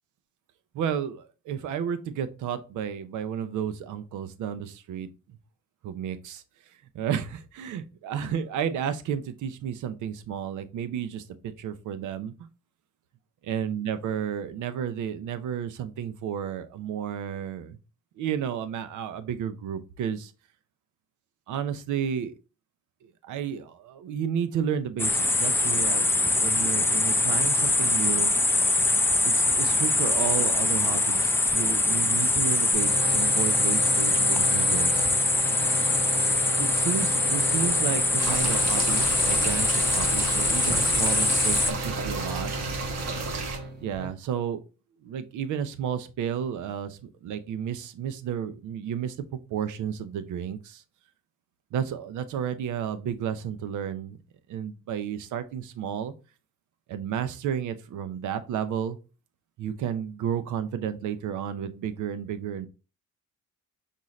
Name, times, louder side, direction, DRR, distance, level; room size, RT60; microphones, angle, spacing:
voice 1, 0.7-5.1 5.8-6.4 6.9-12.3 13.4-17.8 18.2-20.3 21.5-22.3 23.2-28.3 29.2-35.1 36.6-42.5 43.8-44.6 45.0-50.8 51.7-54.2 54.5-56.1 56.9-59.0 59.6-62.7, right 8 dB, 80° right, 11 dB, 0.6 m, -32 dB
sound 1, 25.0-41.7, left 2 dB, 10° left, 0.4 m, -23 dB
sound 2, 32.7-44.1, right 1 dB, 35° right, 1.3 m, -35 dB
expiration of pond, 38.2-43.6, right 4 dB, 60° right, 1.1 m, -33 dB
5.4 x 2.5 x 3.0 m, 0.32 s
cardioid pair, 90°, 30 cm